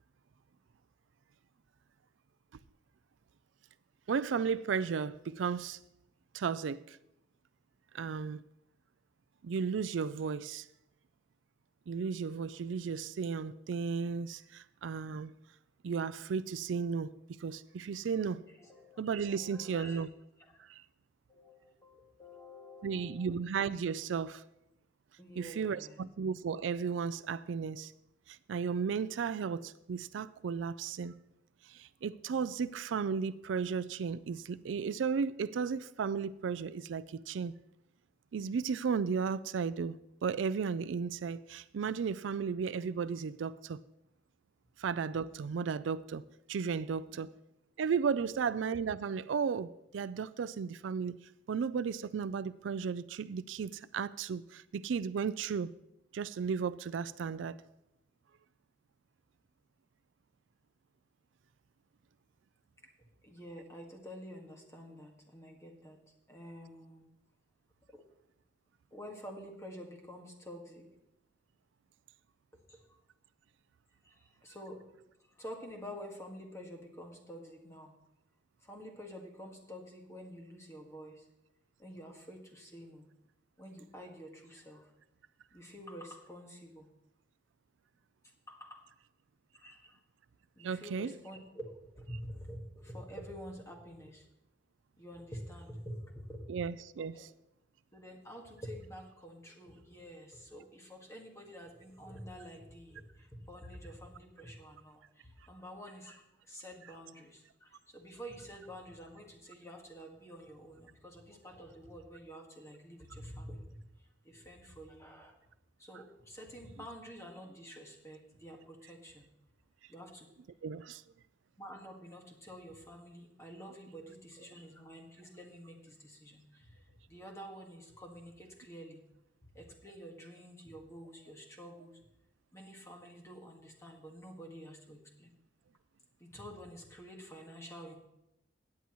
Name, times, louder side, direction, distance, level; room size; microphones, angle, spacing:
voice 1, 4.1-5.8 6.3-7.0 7.9-8.4 9.4-10.7 11.9-15.3 15.8-18.4 19.0-20.1 20.6-20.8 22.8-24.4 25.4-27.9 28.3-31.2 31.6-37.5 38.3-43.8 44.8-46.2 46.5-47.3 47.8-51.2 51.5-55.7 56.1-57.6 90.6-91.1 96.5-97.3 120.6-121.0, right 6 dB, 80° right, 0.4 m, -34 dB
voice 2, 18.5-19.0 19.3-20.0 21.3-23.3 25.2-26.0 47.1-47.2 63.2-66.0 66.3-67.0 67.9-68.0 68.9-70.9 72.7-73.0 74.0-74.8 75.2-77.9 78.6-81.3 81.8-83.1 83.6-84.9 85.5-86.9 88.5-88.8 89.5-90.0 90.5-94.3 95.0-96.4 97.0-97.2 97.9-115.3 115.8-119.3 119.9-120.3 121.6-126.8 127.1-129.0 129.4-132.0 132.5-135.3 136.2-138.0, equal, 15° left, 1.7 m, -49 dB
16.5 x 9.7 x 3.1 m
head